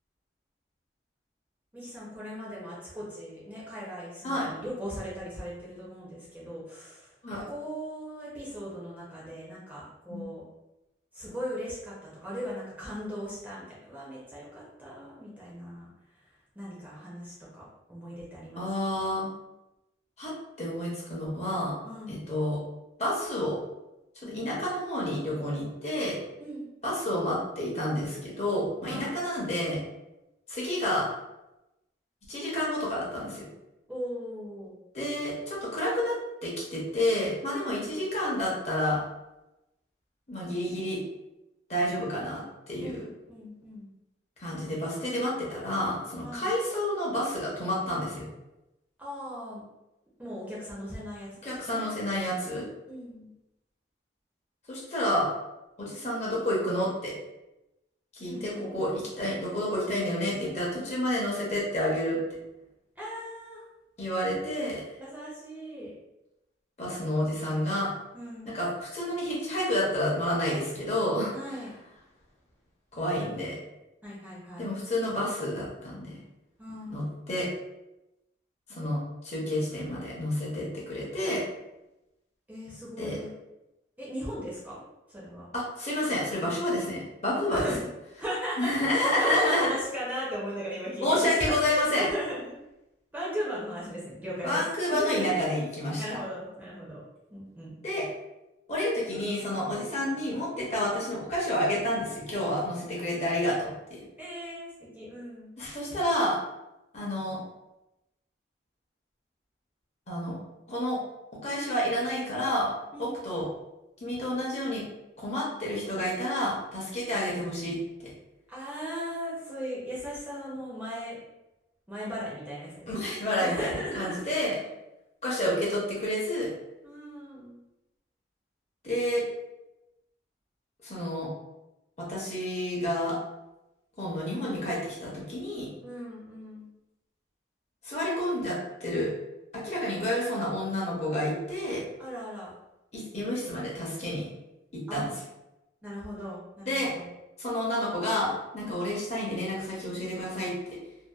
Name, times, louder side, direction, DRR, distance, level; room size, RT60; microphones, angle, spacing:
voice 1, 1.7-10.4 11.1-15.9 16.6-18.7 18.9-19.1 21.8-22.2 24.2-24.6 26.4-26.7 28.9-29.2 33.9-34.8 37.6-37.9 42.8-43.9 46.2-46.5 49.0-49.6 50.2-51.9 52.9-53.3 58.3-58.8 63.0-63.6 65.0-65.9 68.1-68.6 71.3-71.7 74.0-74.7 76.6-77.1 82.5-83.3 84.0-84.8 85.1-85.5 87.5-87.7 88.2-91.3 91.7-92.5 93.1-94.6 94.9-95.3 96.0-97.0 97.3-97.8 104.2-105.6 112.9-113.2 118.5-121.2 121.9-123.1 123.4-124.2 126.8-127.6 135.8-136.7 142.0-142.5 144.9-145.0 145.8-147.1 148.6-148.9, equal, 10° right, -7 dB, 0.5 m, -38 dB
voice 2, 18.6-19.3 20.2-20.3 20.6-21.7 22.1-22.6 23.0-23.6 24.2-26.2 26.8-29.8 30.5-31.1 32.3-33.5 34.9-36.1 36.4-39.0 40.3-41.0 41.7-43.0 44.4-48.2 51.4-52.6 54.7-55.3 55.8-57.1 58.2-62.2 64.0-64.8 66.8-67.9 68.4-71.3 72.9-73.6 74.6-76.2 76.9-77.5 78.7-79.0 79.2-81.4 83.0-83.2 85.5-87.7 88.6-89.7 91.0-92.1 94.4-96.2 97.8-98.1 98.7-104.0 105.6-106.4 106.9-107.4 110.1-110.3 110.7-111.0 111.4-112.7 113.0-113.5 114.0-114.8 115.2-117.8 118.0-118.1 122.9-124.5 125.2-126.5 128.8-129.2 130.8-131.3 132.0-133.2 134.0-135.7 137.8-138.6 138.8-139.1 139.5-141.8 142.9-144.2 144.7-145.1 146.7-146.9 147.4-150.7, left 1 dB, 35° left, -5 dB, 0.7 m, -29 dB
2.6 x 2.2 x 2.3 m, 0.96 s
head